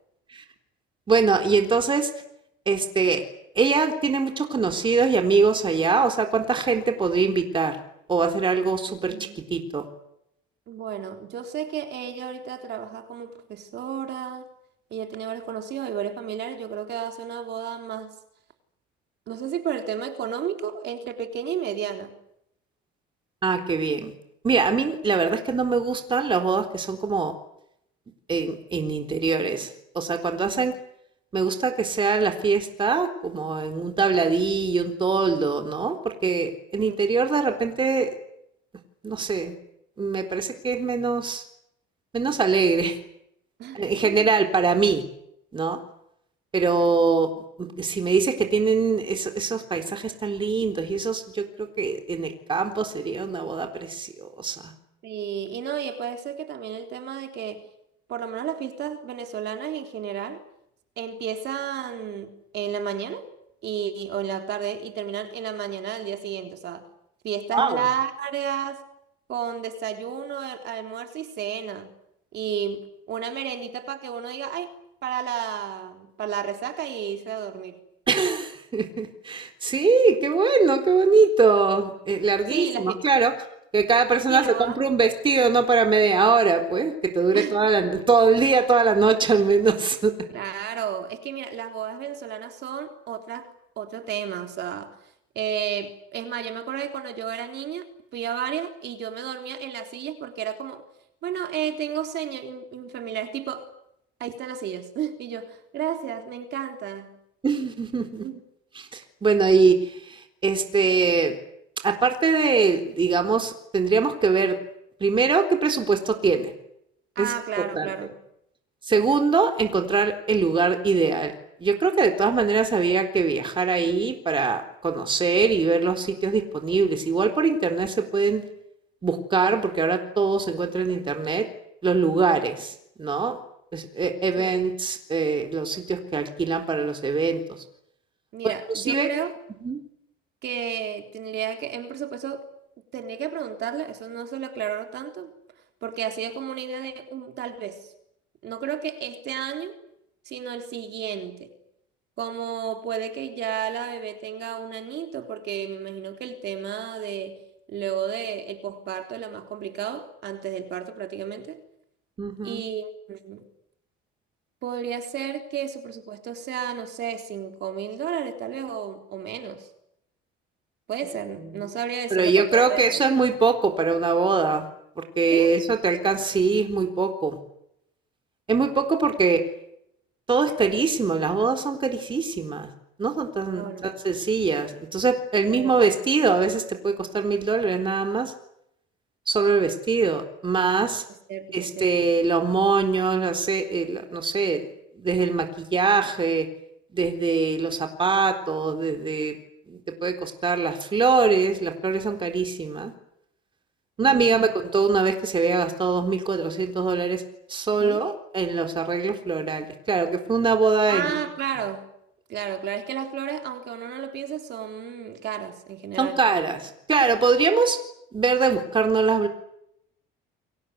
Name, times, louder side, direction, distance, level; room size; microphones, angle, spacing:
voice 1, 1.1-2.1 2.7-3.2 3.6-7.8 8.1-9.8 23.4-24.1 24.4-27.3 28.3-29.7 29.9-30.7 31.3-38.1 39.0-39.5 40.0-41.4 42.1-43.0 43.7-45.0 45.5-45.8 46.5-47.3 47.6-54.7 67.5-67.8 78.1-83.3 83.7-90.2 107.4-108.3 108.8-111.4 111.8-114.6 115.0-116.5 117.2-117.3 117.8-117.9 118.9-121.3 121.6-128.4 129.0-131.5 131.8-133.4 133.7-137.4 138.4-139.1 139.6-139.8 162.2-162.6 172.1-174.7 175.0-177.4 178.5-179.4 180.3-182.7 183.0-188.3 189.3-191.0 191.5-194.6 195.0-196.5 196.9-199.3 199.7-202.9 204.0-207.2 207.5-211.2 216.0-217.8 218.1-219.3, right 4 dB, 25° right, 3.9 m, -23 dB
voice 2, 9.0-9.4 10.7-14.5 14.9-18.2 19.3-22.2 30.4-30.7 36.8-37.0 43.6-44.3 55.0-57.7 58.1-60.4 61.0-63.3 63.6-66.9 67.2-68.9 69.3-71.9 72.3-74.7 75.0-77.8 82.5-83.0 84.3-84.8 87.3-87.9 90.3-95.0 95.4-97.8 98.1-100.8 101.2-103.7 104.2-107.2 108.2-108.4 117.2-118.2 130.9-131.0 134.4-134.5 138.3-139.3 140.4-142.5 142.9-145.3 145.8-147.9 148.4-149.8 150.3-151.5 152.2-157.4 157.7-161.6 162.4-163.4 164.6-169.7 170.9-173.0 175.3-175.6 183.6-183.9 185.5-185.9 191.3-192.0 204.0-204.5 207.8-208.0 210.9-211.9 212.3-216.2, right 9 dB, 55° right, 3.7 m, -32 dB
30.0 x 23.5 x 8.2 m
cardioid pair, 140°, 21 cm